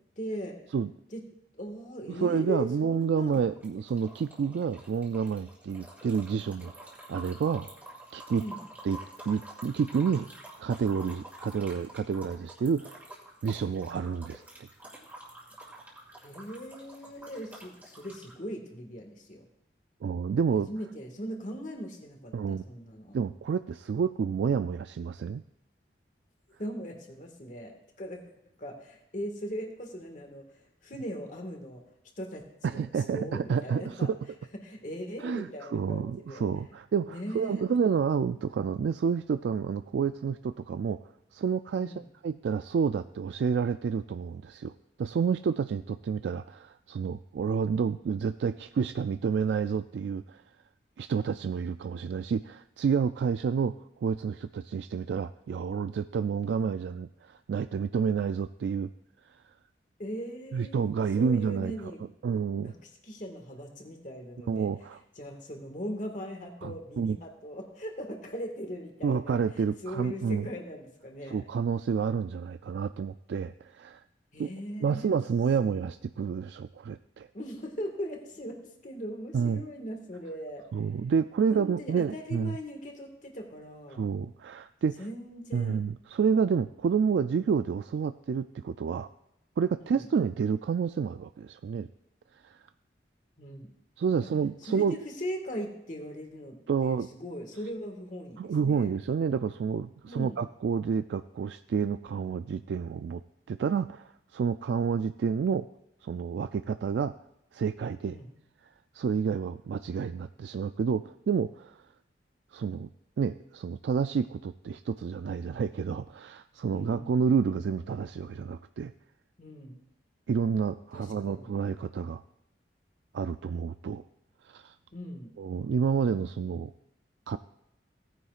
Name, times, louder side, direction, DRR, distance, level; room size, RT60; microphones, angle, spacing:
voice 1, 0.2-0.6 1.1-1.2 1.5-3.5 8.4-8.6 16.2-19.4 20.7-23.2 26.6-28.2 28.6-31.8 32.2-34.1 34.6-36.6 37.0-37.6 41.8-42.0 60.0-60.8 61.1-62.0 62.6-64.7 65.2-69.4 69.8-71.4 74.3-75.2 75.6-75.7 77.3-80.6 81.4-84.1 85.0-85.8 89.8-90.1 93.4-93.7 94.2-94.3 94.7-98.9 100.1-100.4 108.1-108.3 116.7-117.1 119.4-119.8 120.9-121.5 124.9-125.3, equal, 45° left, 3 dB, 1.7 m, -39 dB
voice 2, 2.1-7.7 8.1-8.4 8.8-9.0 9.3-10.3 10.6-13.0 13.4-14.7 20.0-20.7 22.3-22.6 23.1-25.4 32.7-34.2 35.2-41.0 41.3-41.9 42.2-44.7 45.0-50.4 51.0-53.8 54.0-58.9 60.5-61.8 62.2-62.7 64.5-65.0 66.6-67.2 69.0-70.5 71.3-74.0 74.4-74.5 74.8-77.3 79.3-79.6 80.7-82.6 84.0-85.0 85.5-89.1 89.6-91.9 92.4-92.6 94.0-95.0 96.7-97.1 98.4-103.2 103.5-105.7 106.0-107.1 107.5-108.2 108.9-111.8 112.5-112.9 113.2-118.9 120.3-122.2 123.1-124.0 124.4-124.7 125.4-126.7 127.3-127.4, right 6 dB, 75° right, 11 dB, 0.3 m, -29 dB
sound 1, 2.7-3.0 3.3-18.3, right 1 dB, 10° right, 2.3 m, -48 dB
17.5 x 9.8 x 2.5 m, 0.82 s
head